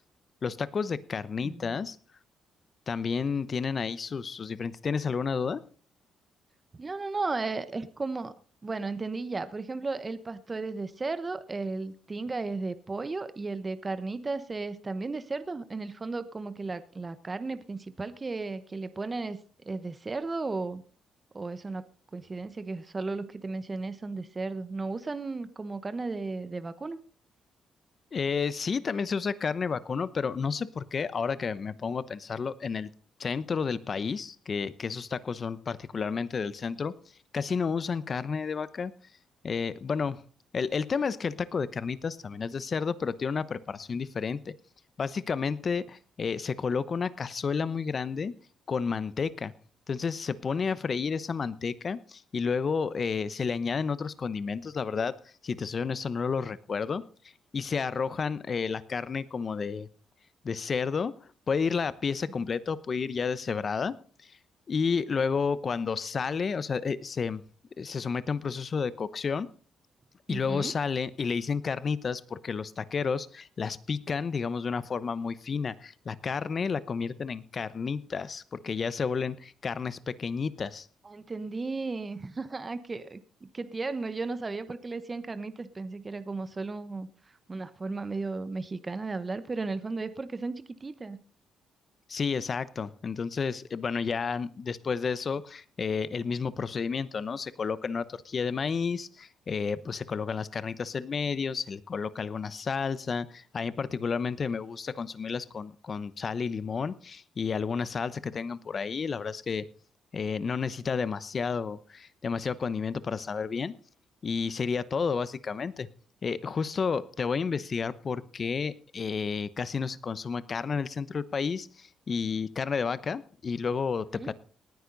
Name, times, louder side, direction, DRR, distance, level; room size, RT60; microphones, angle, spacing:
voice 1, 0.4-2.0 2.9-5.6 28.1-32.9 33.2-36.9 37.3-38.9 39.4-40.2 40.5-44.5 45.0-48.3 48.7-49.5 49.9-55.2 55.4-57.0 57.5-59.9 60.4-61.2 61.5-63.9 64.7-67.4 67.8-69.5 70.3-80.9 92.1-109.6 110.1-113.7 114.2-115.9 116.2-124.3, left 5 dB, 40° left, 17 dB, 0.9 m, -31 dB
voice 2, 1.4-1.8 6.8-8.3 8.6-20.8 21.3-21.8 22.1-27.0 70.3-70.7 81.0-87.1 87.5-91.2 124.1-124.3, right 3 dB, 25° right, 13 dB, 1.0 m, -35 dB
19.0 x 9.9 x 4.0 m, 0.41 s
cardioid pair, 90°, 0 cm